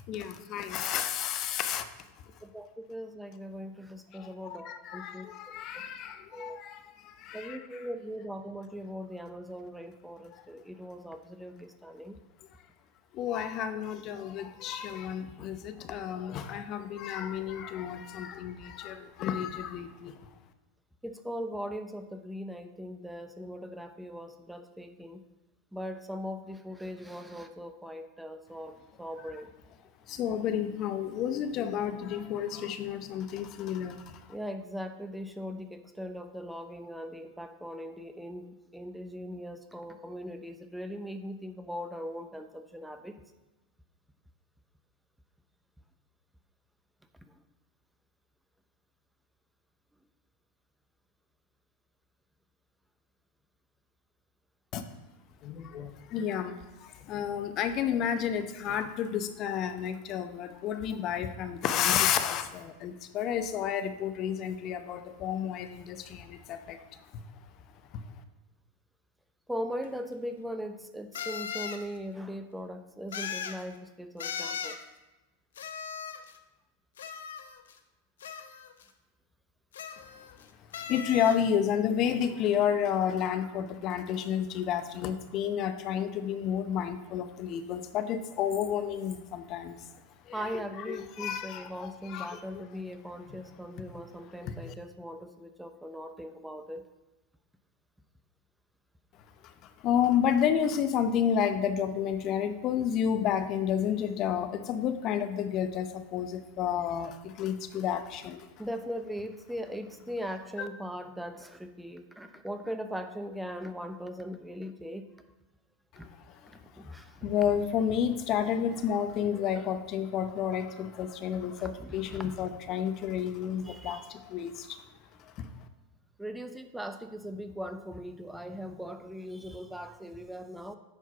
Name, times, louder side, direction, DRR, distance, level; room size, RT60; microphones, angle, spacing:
voice 1, 0.1-1.8 4.1-7.6 13.1-20.1 30.1-34.2 54.7-54.8 55.4-66.8 80.9-89.8 90.9-92.7 94.4-94.5 99.8-108.5 110.6-110.7 117.2-124.8 125.4-125.5, left 9 dB, 45° left, 9 dB, 0.8 m, -31 dB
voice 2, 2.4-5.3 6.3-6.6 7.3-12.2 21.0-25.2 25.7-29.5 34.3-43.2 69.5-74.8 83.4-83.5 90.3-96.8 108.6-115.1 116.0-116.1 116.8-117.3 121.6-122.4 123.6-124.1 126.2-130.8, equal, 5° right, 7 dB, 0.7 m, -40 dB
sound 1, 69.8-69.9 71.1-71.8 73.1-73.6 74.2-74.8 75.6-76.4 77.0-77.8 78.2-78.8 79.7-80.4 80.7-81.4, left 7 dB, 75° left, 0.7 m, -38 dB
9.6 x 4.6 x 5.7 m, 1.0 s
hypercardioid pair, 95°, 0 cm